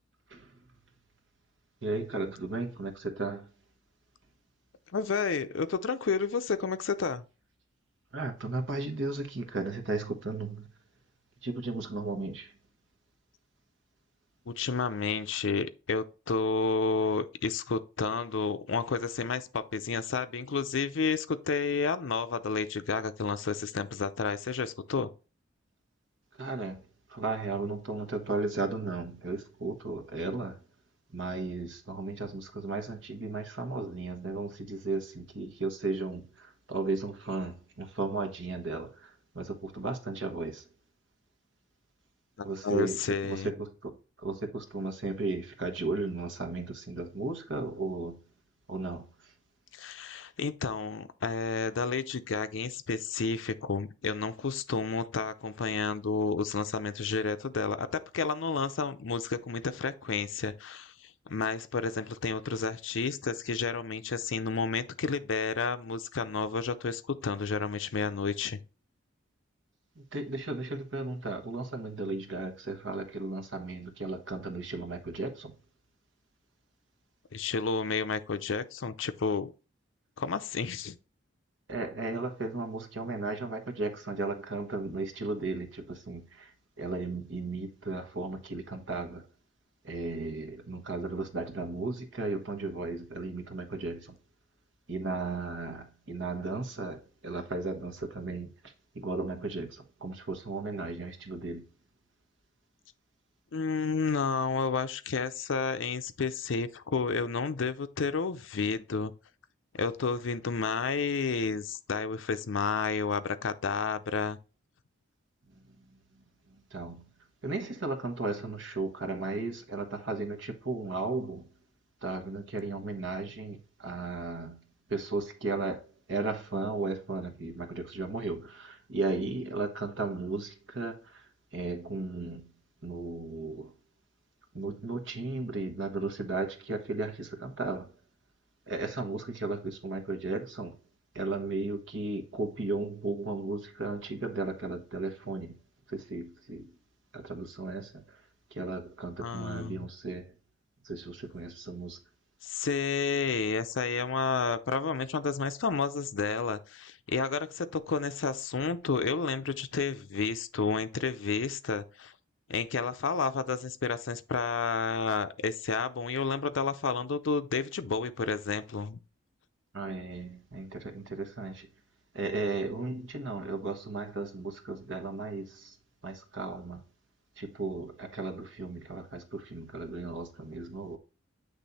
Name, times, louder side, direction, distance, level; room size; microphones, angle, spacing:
voice 1, 0.3-0.6 1.8-3.5 8.1-10.7 11.4-12.5 26.3-26.8 27.1-30.6 31.1-40.7 42.4-48.2 48.7-49.3 70.0-75.5 81.7-89.2 89.8-94.2 94.9-101.7 115.5-116.0 116.5-117.1 117.4-121.5 122.0-132.5 132.8-133.7 134.5-137.9 138.7-140.8 141.1-145.6 145.9-146.7 147.1-148.2 148.5-150.4 150.8-152.0 169.7-171.7 172.1-175.8 176.0-176.8 177.4-181.0, right 3 dB, 70° right, 1.3 m, -35 dB
voice 2, 4.9-7.2 14.5-25.1 42.6-43.5 49.7-60.9 61.3-68.6 77.3-79.5 80.2-80.9 103.5-109.1 109.7-114.4 149.2-149.9 152.4-162.1 162.5-169.0, left 5 dB, 75° left, 0.5 m, -31 dB
8.2 x 3.3 x 4.1 m
head